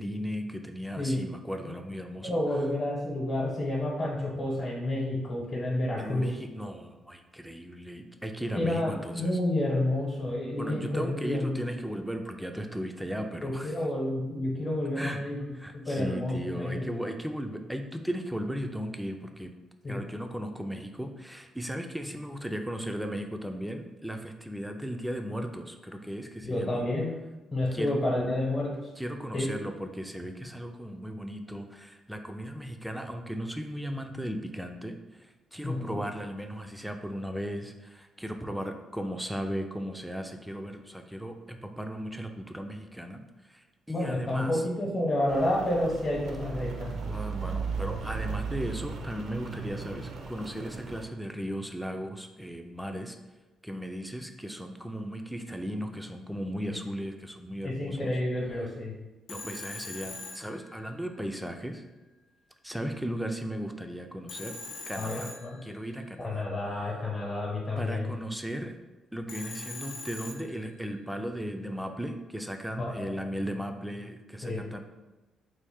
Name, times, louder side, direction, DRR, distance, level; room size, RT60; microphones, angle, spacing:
voice 1, 0.0-2.3 6.0-9.4 10.6-13.8 15.0-15.2 15.5-19.5 19.9-26.8 27.7-28.0 29.0-44.6 47.1-53.2 53.6-58.2 59.3-61.8 62.6-64.5 64.9-65.3 65.6-66.5 67.8-68.8 69.1-74.8, equal, 5° right, 5 dB, 0.3 m, -36 dB
voice 2, 2.2-6.3 8.5-11.6 13.4-15.4 15.8-16.8 19.8-20.0 26.4-27.1 27.5-28.7 29.3-29.5 35.6-36.0 43.9-47.2 56.6-56.8 57.6-58.9 64.9-65.6 66.2-68.1 72.8-73.2 74.4-74.8, left 1 dB, 40° left, -4 dB, 0.9 m, -30 dB
Rain, 45.3-51.1, right 5 dB, 70° right, 0.5 m, -36 dB
Telephone, 59.3-61.2 64.3-66.1 69.3-71.0, left 3 dB, 90° left, 0.6 m, -42 dB
3.2 x 2.5 x 3.5 m, 1.1 s
cardioid pair, 90°, 0 cm